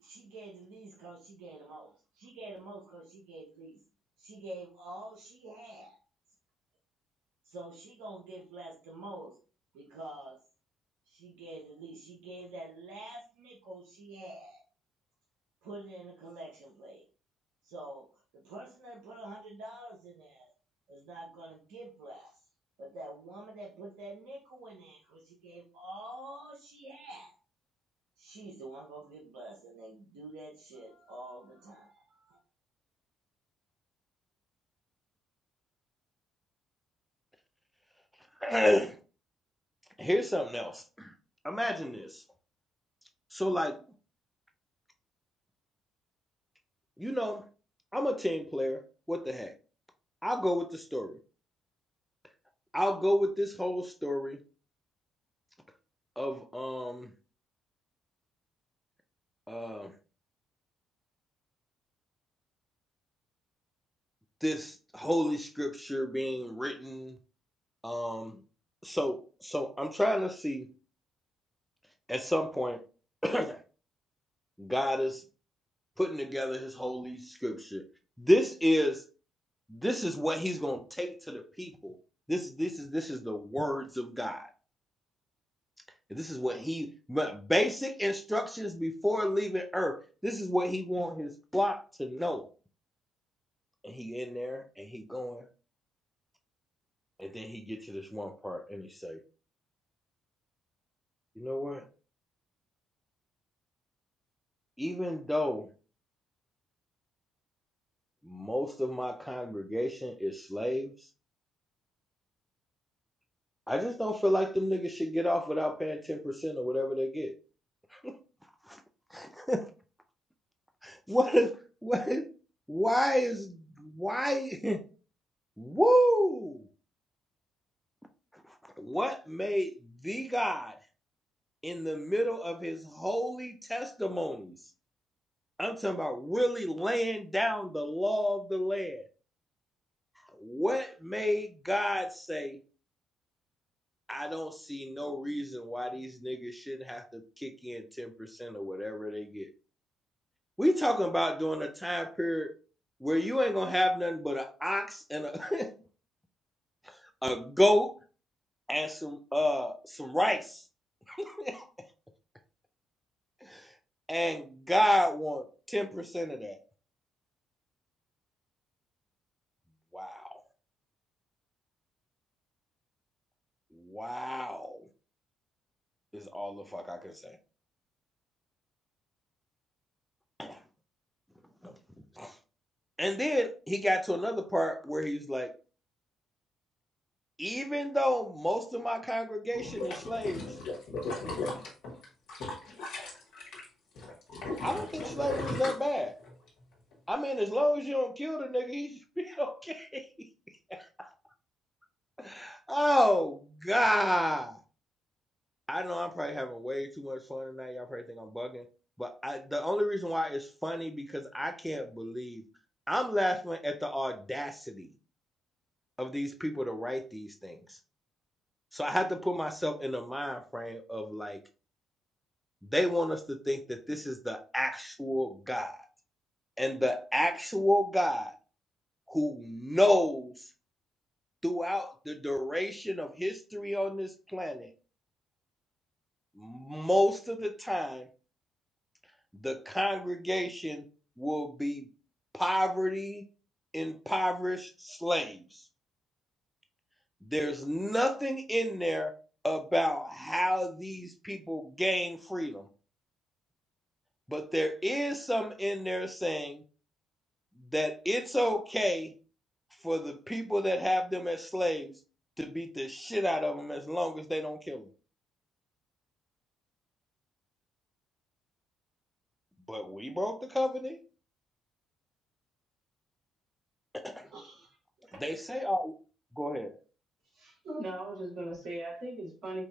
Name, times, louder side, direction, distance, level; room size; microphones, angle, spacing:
voice 1, 0.0-3.8 4.2-6.0 7.4-9.4 9.7-10.4 11.1-14.6 15.6-17.0 17.6-20.5 20.9-22.4 22.8-27.3 28.2-32.4, right 2 dB, 80° right, 0.7 m, -47 dB
voice 2, 38.4-39.0 40.0-41.1 41.4-42.2 43.3-43.8 47.0-47.4 47.9-48.8 49.1-49.5 50.2-51.2 52.7-54.4 56.2-57.1 59.5-59.9 64.4-67.2 67.8-68.4 68.8-70.7 72.1-72.8 73.2-73.6 74.6-75.2 76.0-77.8 78.2-79.0 79.7-82.0 82.3-84.5 86.1-92.5 93.8-95.4 97.2-99.2 101.4-101.9 104.8-105.7 108.2-110.9 113.7-117.3 117.9-118.2 118.7-118.8 119.1-119.7 120.8-122.3 122.7-124.9 125.6-126.6 128.5-130.8 131.6-134.5 135.6-139.0 140.3-142.6 144.1-149.5 150.6-152.5 153.0-155.7 156.8-158.0 158.7-160.6 161.1-161.9 163.4-163.7 164.1-166.6 169.9-170.4 173.7-174.8 176.1-177.4 180.4-180.6 181.6-181.7 182.2-182.4 183.0-185.5 187.4-190.5 194.6-196.2 197.1-200.1 200.7-201.1 202.2-204.6 205.7-208.6 209.0-212.4 212.9-214.9 216.0-217.8 218.7-221.4 222.6-225.8 226.6-228.3 229.1-230.3 231.4-234.7 236.4-238.1 239.4-240.9 241.2-241.9 242.3-243.2 243.7-245.6 247.2-249.1 249.4-252.7 254.3-256.6 257.7-259.1 259.8-261.9 262.4-264.9 269.7-271.0 273.9-274.3 275.2-275.9 276.4-276.8, equal, ahead, 0.5 m, -31 dB
sound 1, 189.5-193.6 194.0-196.5 196.9-197.0, left 2 dB, 70° left, 1.4 m, -37 dB
voice 3, 274.3-274.7 275.1-275.2 277.4-279.6, right 1 dB, 55° right, 1.9 m, -40 dB
4.8 x 2.6 x 2.3 m
hypercardioid pair, 50°, 0 cm